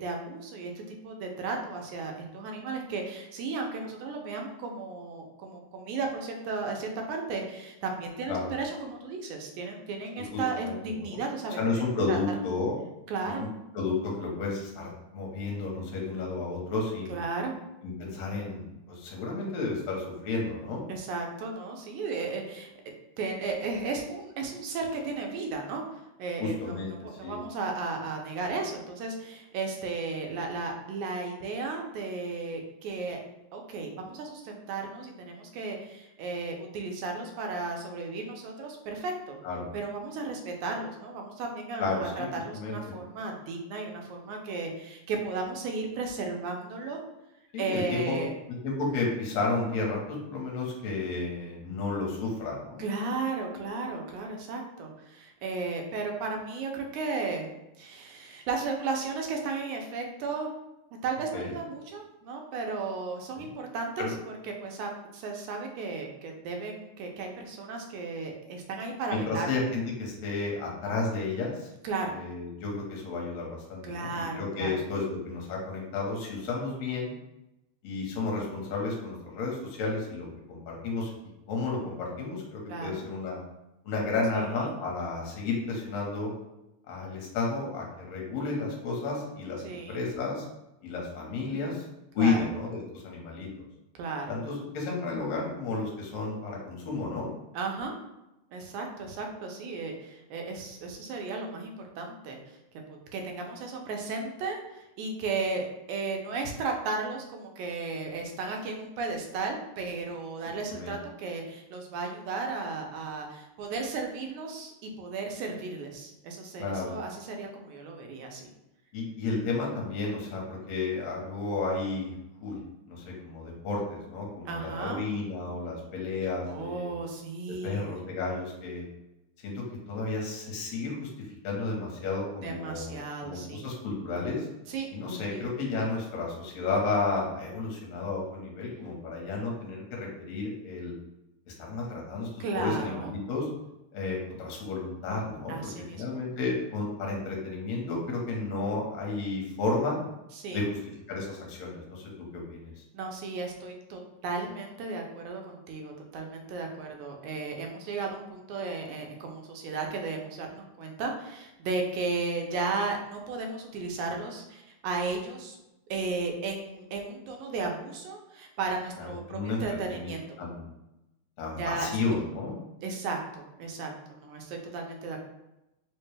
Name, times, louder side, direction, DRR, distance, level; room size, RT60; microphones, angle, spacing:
voice 1, 0.0-11.6 12.1-12.2 13.1-13.5 17.1-17.6 20.9-22.7 23.2-25.8 26.2-33.2 33.5-39.4 39.7-47.0 47.6-48.3 52.8-57.5 57.8-60.5 61.0-64.3 64.6-69.5 71.8-72.1 73.8-74.7 82.7-83.0 84.3-84.5 89.6-90.0 92.2-92.4 94.0-94.3 97.5-97.9 98.5-102.4 102.7-118.5 124.5-125.0 126.5-128.0 132.4-133.6 134.7-134.9 135.3-135.5 142.4-143.1 145.5-146.2 150.4-150.6 152.9-165.6 165.9-170.2 171.6-171.9 172.8-175.2, right 3 dB, 90° right, 2 dB, 2.0 m, -34 dB
voice 2, 10.3-11.2 11.6-12.8 13.2-13.5 13.7-17.1 17.8-20.8 26.4-27.4 39.4-39.7 41.8-42.8 47.5-48.2 48.6-52.9 61.3-61.5 63.4-63.5 64.0-64.1 69.1-71.7 72.1-77.1 77.8-81.1 81.5-83.4 83.8-86.3 86.9-90.4 90.8-91.8 92.2-93.5 94.3-97.3 110.7-111.0 116.6-116.9 118.9-122.1 122.4-122.6 122.9-126.9 127.6-128.9 129.4-131.1 131.4-134.5 134.9-141.0 141.6-143.5 143.9-150.0 150.5-150.7 151.1-152.0 152.3-152.7 169.0-169.6 169.9-170.1 170.4-170.7 171.4-172.6, left 3 dB, 70° left, -2 dB, 1.9 m, -32 dB
4.7 x 2.2 x 3.2 m, 0.91 s
omnidirectional pair, 3.4 m